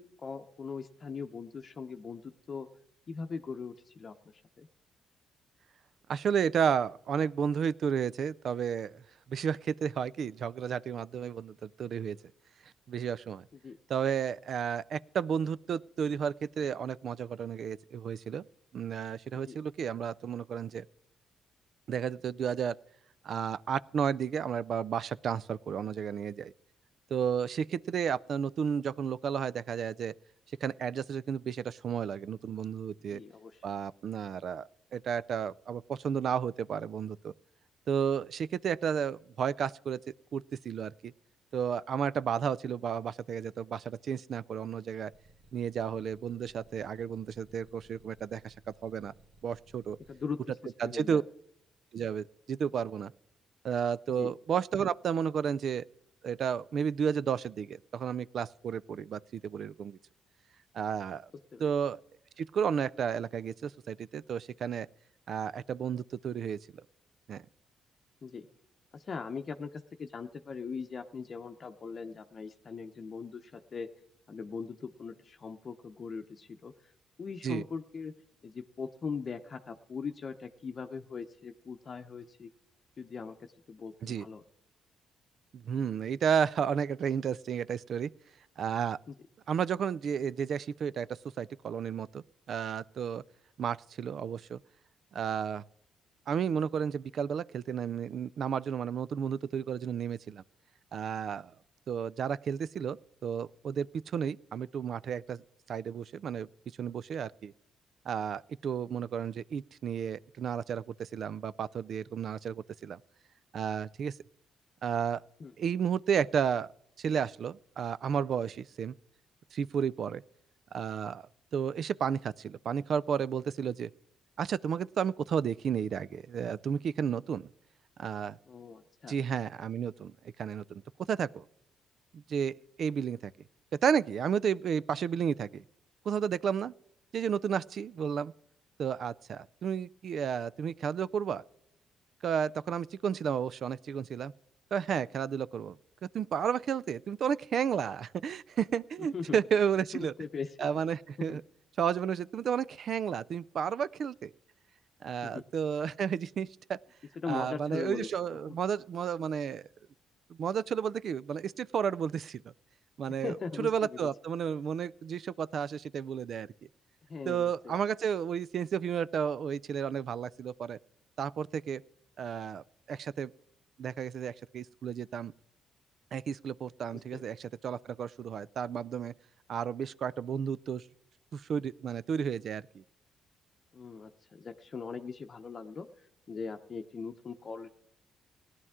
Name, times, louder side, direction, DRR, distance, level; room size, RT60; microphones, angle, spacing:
voice 1, 0.0-2.7 3.1-4.7 13.6-13.8 19.5-19.6 33.1-33.6 50.1-51.2 54.1-54.3 61.5-61.6 68.2-68.5 68.9-73.9 74.3-76.9 77.2-78.1 78.4-82.5 83.0-83.4 83.7-84.4 89.1-89.2 115.4-115.5 128.5-129.1 149.1-149.4 149.9-150.6 151.3-151.4 155.2-155.4 157.2-158.1 163.2-164.0 167.1-167.8 176.9-177.2 183.7-187.7, left 5 dB, 45° left, 5 dB, 0.8 m, -40 dB
voice 2, 6.1-9.0 9.3-12.2 12.9-13.5 13.9-18.5 18.7-20.8 21.9-22.8 23.2-26.5 27.1-30.1 30.6-33.2 33.6-37.3 37.9-40.0 40.3-41.1 41.5-45.1 45.5-48.5 48.8-49.1 49.4-50.0 50.8-51.2 51.9-53.1 53.6-55.8 56.2-60.0 60.7-61.3 61.6-62.0 62.4-64.9 65.3-66.6 67.3-67.4 77.4-77.6 84.0-84.3 85.5-88.1 88.6-89.0 89.5-91.1 91.4-93.2 93.6-94.6 95.1-95.6 96.3-100.4 100.9-101.5 101.9-103.9 104.1-105.4 105.7-106.5 106.8-107.5 108.1-113.0 113.5-114.2 114.8-115.2 115.6-116.7 117.0-119.0 119.5-120.2 120.7-121.2 121.5-123.9 124.4-127.5 128.0-128.4 129.1-130.1 130.4-130.8 131.1-131.4 132.1-132.5 132.8-133.3 133.8-135.6 136.1-136.7 137.1-138.3 138.8-141.4 142.2-144.3 144.7-145.8 146.1-150.1 150.6-151.4 151.8-154.3 155.0-156.8 157.3-159.7 160.3-162.4 163.0-166.5 167.3-170.8 171.2-171.8 172.2-173.3 173.8-175.3 176.1-179.1 179.5-180.8 181.3-182.8, right 7 dB, 60° right, 19 dB, 0.4 m, -32 dB
sound 1, 45.1-50.2, right 2 dB, 75° right, 2.2 m, -61 dB
17.5 x 11.0 x 3.6 m, 0.76 s
cardioid pair, 90°, 0 cm